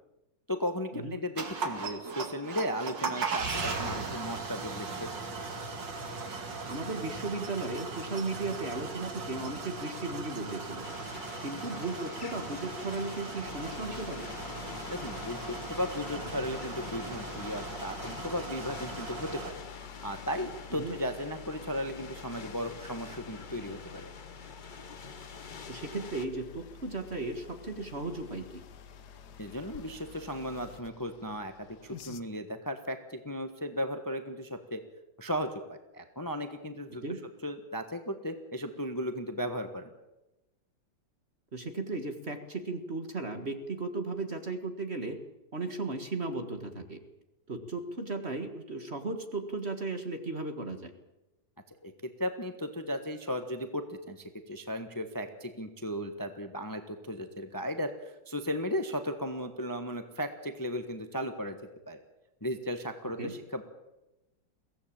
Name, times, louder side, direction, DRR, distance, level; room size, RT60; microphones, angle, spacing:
voice 1, 0.5-5.1 14.9-15.4 15.7-19.5 20.0-24.0 29.4-34.8 35.2-37.0 37.4-39.9 51.8-61.6 61.9-62.0 62.4-63.6, equal, 10° left, 7 dB, 1.1 m, -36 dB
sound 1, 1.4-19.5, right 4 dB, 65° right, 3.0 m, -38 dB
voice 2, 6.7-10.9 11.4-14.3 20.7-20.9 25.7-28.6 37.0-37.2 41.5-45.2 45.5-47.0 47.5-50.9 63.2-63.3, right 3 dB, 35° right, 7 dB, 1.9 m, -36 dB
sound 2, 10.8-26.3, left 5 dB, 40° left, 0.7 m, -47 dB
sound 3, 13.4-32.2, left 7 dB, 60° left, 1.5 m, -48 dB
22.5 x 16.5 x 8.8 m, 0.98 s
omnidirectional pair, 2.1 m